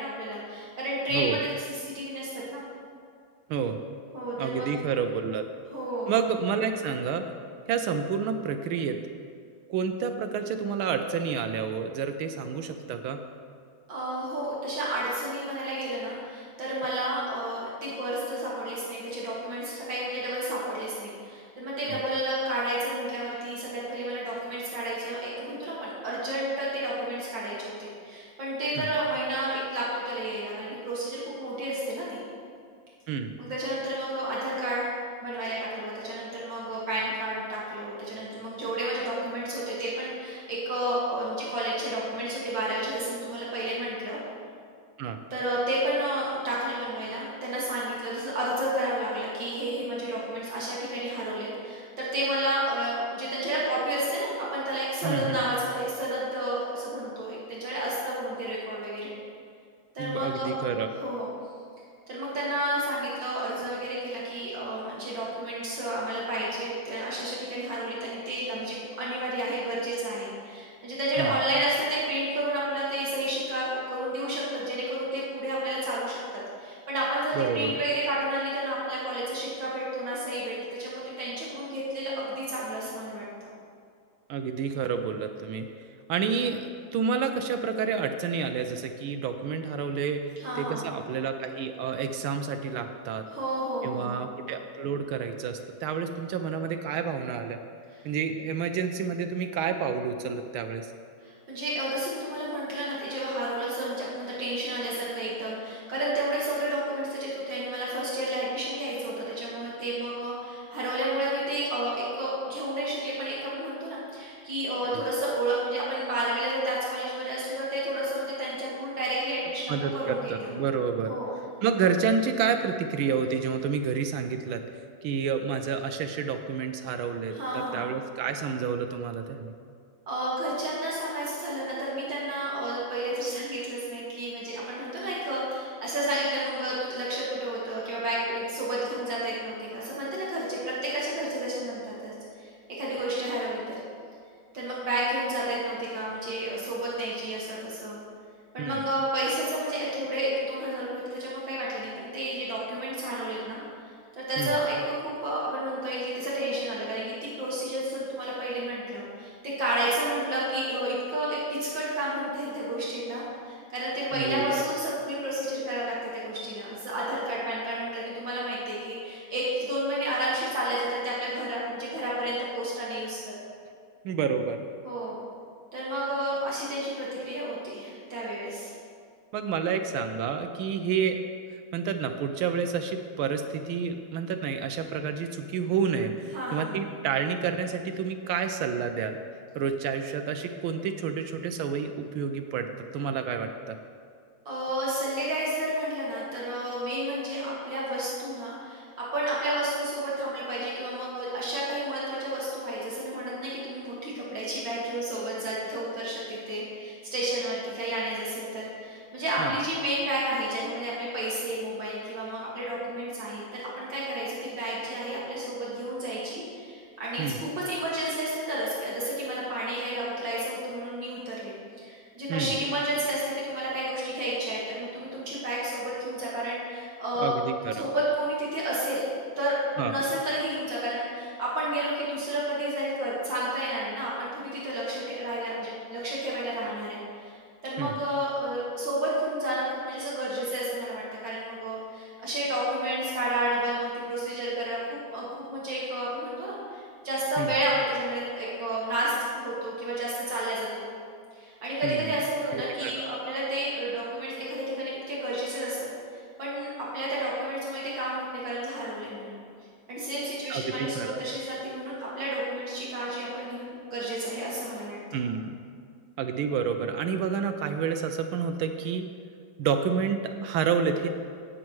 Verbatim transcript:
आपल्याला. कारण हो, ट्रेनमध्ये तर सीसीटीव्ही नसतात ना. हो. हो, तर अगदी मग खरं बोललात. हो. मग मला एक सांगा, ह्या संपूर्ण प्रक्रियेत कोणत्या प्रकारच्या तुम्हाला अडचणी आल्या हो? जर ते सांगू शकता का? अ, हो, तशा अडचणी म्हणायला गेलं ना, तर मला अ, ती पर्स तर सापडलीच नाही. त्याचे डॉक्युमेंट्स तर काही म्हणजे डबल सापडलेच नाहीत. तर मग ते हं, डबल काढायचं म्हटल्यावरती सगळ्यात पहिले मला डॉक्युमेंट्स काढायचं एक म्हणतो ना आपण अर्जंट ते डॉक्युमेंट्स काढायचे होते. पण ते हं, तर महिना एक लागतो त्याला यायला कारण की प्रोसिजर खूप मोठी असते ना ती. हं. मग त्याच्यानंतर मग आधार कार्ड बनवायला टाकलं. त्याच्यानंतर मग पॅन कार्ड टाकलं. त्याच्यानंतर मग जेवढे माझे डॉक्युमेंट्स होते ते पण एक अ, म्हणजे कॉलेजचे डॉक्युमेंट्स होते बारावीचे जसं मी तुम्हाला पहिले म्हटलं. हां. तर अ, ते पण अ, टाकले बनवायला. त्यांना सांगितलं जसं अर्ज करावा लागला, की हे, हे माझे डॉक्युमेंट्स अशा ठिकाणी हरवलेत. तर ते मला अ, म्हणजे त्यांच्याकडे कॉपी असते ना, आपण त्याला एक हं, सनद हं. नावाचं त्याला एक सनद अ, असं म्हणतो. एक त्यांच्याकडे असतं म्हणून ते रेकॉर्ड वगैरे. तर ब मग अगदी अ, खरं. हो. तर मग त्यांना सांगितलं, अर्ज वगैरे केला, की अ, आमचे डॉक्युमेंट्स आम्हाला पाहिजेत. ते अशा-अशा ठिकाणी हरवलेत आणि ते म्हणजे खूप अनिवार्य आहे, गरजेचं आहे. म्हणजे त्यांच्याकडे हं. ऑनलाईन असतं ते प्रिंट करून आपल्याला ते सही शिक्का करून देऊ शकतात, जेणेकरून ते पुढे आपल्याला चालू शकतात. पण आपण जर ती बरोबर. प्रिंट वगैरे काढून आणली, तर ना आपल्याला कॉलेजचा शिक्का भेटतो, ना सही भेटते. त्याच्यामुळे ते त्यांच्याकडून घेतलेलं अगदी चांगलं असं मला वाटतं. अगदी खरं बोललात तुम्ही. आणि तुम्हाला कशाप्रकारे अडचणी आल्या? जसं की डॉक्युमेंट हरवले, हां, ते कसं हां. आपल्याला काही अ, एक्झामसाठी लागतात हो, हो, हो. किंवा कुठे अपलोड करायचं असतं. त्यावेळेस तुमच्या मनामध्ये काय भावना आल्या? म्हणजे इमर्जन्सीमध्ये तुम्ही काय पाऊल उचललात त्यावेळेस? म्हणजे अ, जसं मी तुम्हाला म्हटलं ना, ते जेव्हा हरवलं असं म्हणजे आपल्याला टेन्शन आल्यासारखं एकदम. कारण तेवढे सगळे डॉक्युमेंट्स त्याच्यात होते आणि मला फर्स्ट इयरला ॲडमिशन घ्यायचं होतं. त्याच्यामुळे ते मग अ, हरवल्यामुळे मी ते अ, एक अ, घेऊ नाही शकले. पण एक आपण म्हणतो ना, की अ, हं. थोडंसं ओळख म्हणजे आपण बारावीला जर त्याच कॉलेजमध्ये असलो, तर ते थोडंसं म्हणजे त्यांच्याकडून डायरेक्टली ॲडमिशन आपण मदत करून करतात. घेतो. बरोबर. हो. मग घरच्यांची काय प्रतिक्रिया होती जेव्हा तुम्ही घरी सांगितलत, की अ, माझं असे-असे डॉक्युमेंट्स हरवलेत, हां, तर हां. त्यावेळेस काय समजावलं तुम्हाला त्यांनी? अ, घरच्यांना सांगायचं झालं ना, तर मी त्यांना अ, पहिले तर सांगितलंच नाही, की म्हणजे आपण म्हणतो ना, एक अ, असं सांगितलं, "मग अ, तुझं लक्ष कुठे होतं?" किंवा बॅग सोबत घेऊन जाता येत नव्हती का? असं म्हणते ना घरचे, प्रत्येकाच्या घरचे तसे म्हणतातच, एखादी गोष्ट हरवली तर. तर मग बॅग घेऊन जाता येत नव्हती का? म्हणजे अ, सोबत न्यायची असं-तसं. पण हं. मग अ, पैशाचं म्हणजे थोडे एक दोन हजार रुपये होते त्याच्यामुळे काही वाटलं नाही. पण ते जे डॉक्युमेंट्स हरवलेत ना, तर हं. त्याचं एक खूप अ, आपण म्हणता येईल, की त्याचं टेन्शन आलं. कारण की ती प्रोसिजर जसं मी तुम्हाला पहिले म्हटलं, ते काढायचं म्हटलं, की अ, इतकं एक किचकट काम म्हणता येईल त्या गोष्टींना. कारण ते बरोबर. पहिल्यापासून सगळी प्रोसिजर करावी लागते त्या गोष्टीला. जसं आधार कार्ड, पॅन कार्ड म्हटलं, की तुम्हाला माहिती आहे, की एक ते दोन महिने आरामशीर चालले जातात. ते आपल्या घरा म्हणजे घरापर्यंत पोस्टाने येऊस्तोवर. बरोबर. हो. तर मग अ, अशी त्यांची प्रतिक्रिया होती त्यावेळेस. मग मला एक सांगा, की हे म्हणतात ना, पुढच्या वेळेस अशी परिस्थिती म्हणतात ना, अशा प्रकारची चुकी होऊ नये हां, किंवा ती हां. टाळणी करण्यासाठी तुम्ही काय सल्ला द्याल? रोजच्या आयुष्यात असे कोणते छोटे-छोटे सवयी उपयोगी पडतात, तुम्हाला काय वाटतं? अ, सल्ले द्यायचे जर म्हटलं ना, तर मेन म्हणजे आपल्या वस्तू ना, आपण आपल्या वस्तूंसोबत थांबलं पाहिजे किंवा मग अशा काही महत्त्वाच्या वस्तू पाहिजे. जसं मी म्हणत नाही, की तुम्ही मोठी कपड्याची बॅग घेऊन सोबत जा, जिथं उतरशाल तिथे स्टेशनवरती काही आणायचं असेल तर. म्हणजे आपली हां. जी मेन बॅग आहे, ज्याच्यामध्ये आपले पैसे, मोबाईल किंवा मग आपले डॉक्युमेंट्स आहेत, तर आपण काय करायचं, ती बॅग जी आहे आपल्यासोबत घेऊन जायची आणि हं, खूपच इमर्जन्सी असते तरच. जसं की मला पाणी घ्यायला उतरायचं होतं म्हणून मी उतरले. म्हणजे हं. तशी इमर्जन्सी असते, की तुम्हाला काही गोष्टी घ्यायच्या आहेत, तर मग तुम्ही तुमची बॅग सोबत घेऊन जा. कारण अ, अगदी खरं. सोबत कोणी तिथे असेल, तर हां. नसेल तरीही घेऊन जा. कारण आपण गेलो, की दुसरं कधी जाईल कर सांगता येणार नाही ना. आपण थोडी तिथे लक्ष ठे राहायला म्हणजे लक्ष ठेवायला राहणार आहे. तर हं. मग अ, अ, सोबत घेऊन जाणं खूप म्हणजे असं गरजेचं आहे असं मला वाटतं. कारण मग अ, असे डॉक्युमेंट्स काढा, डबल मग ती प्रोसिजर करा. खूप अ, खूप म्हणजे एक अ, आपण म्हणतो ना, जास्त हं. वेळ आपला त्याच्यामध्ये एक अ, नास होतो किंवा जास्त चालला जातो. आणि कधी-कधी हं. असं होतं ना, अगदी की खरं. आपल्याला ते अ, डॉक्युमेंट्स एखाद्या ठिकाणी इतके गरजेचे असतात. पण आपल्या त्या डॉक्युमेंट्समुळे ते काम होत नाही कारण ते हरवले म्हणून. आणि सेम सिच्युएशन अगदी माझ्यासोबत खरं. तशीच झाली म्हणून आपल्या डॉक्युमेंट्सची काळजी आपण घेणं गरजेचं आहे असं मला वाटतं. हं. अगदी बरोबर आणि बघा ना, काही वेळेस असं पण होतं, की डॉक्युमेंट हरवलेत हे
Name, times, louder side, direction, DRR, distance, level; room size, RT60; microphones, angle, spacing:
voice 1, 0.0-2.7 4.1-4.7 5.7-6.1 13.9-32.2 33.4-34.9 35.2-44.2 45.3-59.1 59.9-60.5 60.8-61.3 62.1-83.5 90.4-90.9 93.3-94.1 97.9-98.0 101.2-119.6 119.9-120.5 121.0-121.4 127.3-127.9 130.1-142.5 142.8-143.8 144.5-148.0 148.5-159.3 159.6-173.4 174.8-175.2 175.7-178.7 186.3-186.7 194.5-227.3 227.7-229.0 229.4-250.9 251.4-259.4 259.9-265.0, right 1 dB, 70° right, -7 dB, 2.3 m, -31 dB
voice 2, 4.4-5.4 6.1-7.3 7.7-9.0 9.7-13.2 21.9-22.0 28.7-28.9 33.1-33.3 45.0-45.2 55.0-55.4 60.0-60.9 71.2-71.3 77.3-77.7 84.3-85.7 86.1-90.2 90.6-93.2 93.8-97.6 98.0-100.9 114.9-115.0 119.7-121.1 121.6-124.6 125.0-129.5 148.6-148.8 154.4-154.5 164.1-164.5 174.0-174.6 179.3-181.2 181.5-189.2 189.5-192.7 192.9-193.8 209.4-209.5 217.2-217.4 222.3-222.5 227.2-227.9 229.8-229.9 237.8-237.9 247.4-247.5 251.8-252.1 252.5-252.9 260.5-261.2 265.1-265.6 266.2-269.0 269.6-271.1, right 6 dB, 90° right, 7 dB, 1.4 m, -29 dB
16.5 x 6.4 x 3.1 m, 2.2 s
omnidirectional pair, 2.2 m